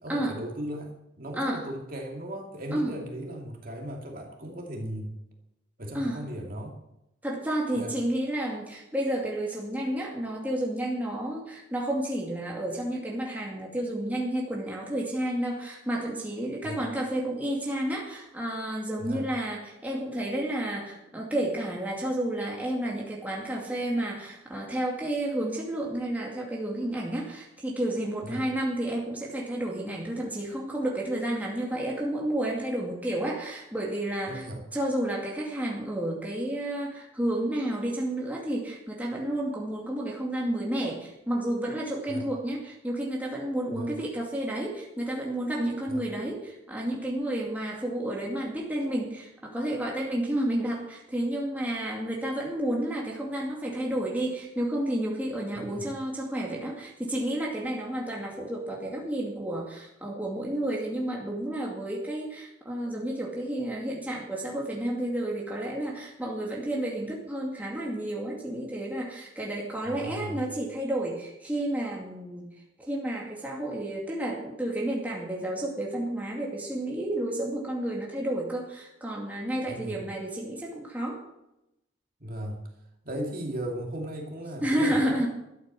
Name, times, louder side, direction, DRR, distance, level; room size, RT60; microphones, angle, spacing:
voice 1, 0.0-5.1 5.8-6.7 7.7-7.9 16.6-16.8 19.0-19.3 28.3-28.5 34.3-34.7 42.1-42.3 43.7-43.9 45.9-46.1 55.5-55.9 69.8-70.4 79.6-80.0 82.2-82.6 83.0-85.3, equal, 45° right, 1 dB, 2.6 m, -37 dB
voice 2, 1.3-1.6 2.7-2.9 5.9-6.2 7.2-34.4 34.7-72.5 72.9-81.2 83.1-83.2 84.6-85.3, right 1 dB, 10° right, -3 dB, 2.3 m, -31 dB
13.0 x 8.6 x 7.5 m, 0.87 s
head